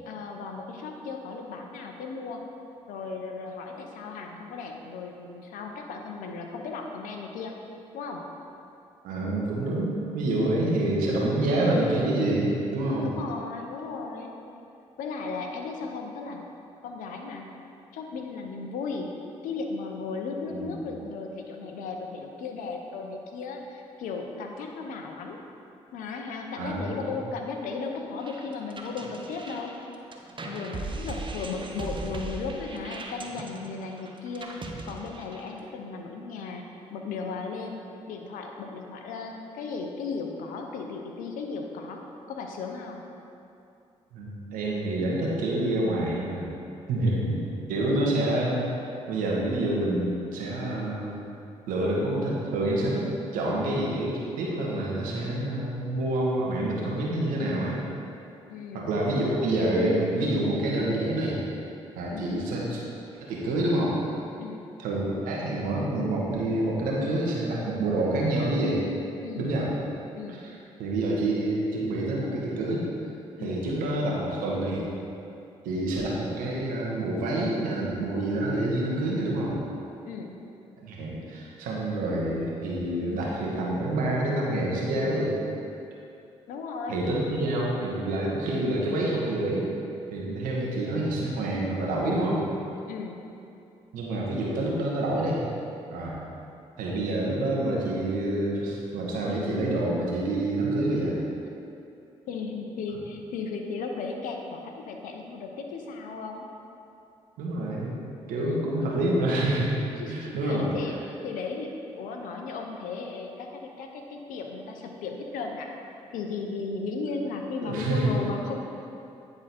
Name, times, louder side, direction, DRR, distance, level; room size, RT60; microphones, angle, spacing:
voice 1, 0.0-2.4 2.9-7.5 7.9-8.2 10.4-10.9 13.0-14.3 15.0-16.4 16.8-17.6 17.9-19.1 19.4-25.4 25.9-29.7 30.4-34.5 34.8-36.6 36.9-42.0 42.3-43.0 47.8-47.9 58.5-58.9 62.1-62.4 64.4-64.6 69.2-69.5 70.1-70.4 73.4-73.7 80.0-80.4 86.5-87.0 92.8-93.3 99.3-99.8 102.3-106.5 108.3-108.8 110.0-115.7 116.1-118.6, left 4 dB, 75° left, 3 dB, 0.8 m, -36 dB
voice 2, 9.0-13.1 20.5-20.8 26.6-27.0 44.1-46.5 46.9-48.7 49.1-51.2 51.7-57.8 58.7-61.4 61.9-62.8 63.2-64.0 64.8-68.8 69.4-69.7 70.3-70.4 70.8-72.9 73.4-74.8 75.6-79.6 80.8-85.4 86.9-89.7 90.1-92.4 93.9-95.4 95.9-96.2 96.8-101.2 107.4-108.0 108.3-109.7 110.1-110.7 117.6-118.1, right 1 dB, 80° right, -4 dB, 1.4 m, -27 dB
sound 1, 28.2-35.7, right 3 dB, 35° right, 0.8 m, -38 dB
9.6 x 3.8 x 4.3 m, 2.7 s
supercardioid pair, 55°, 14 cm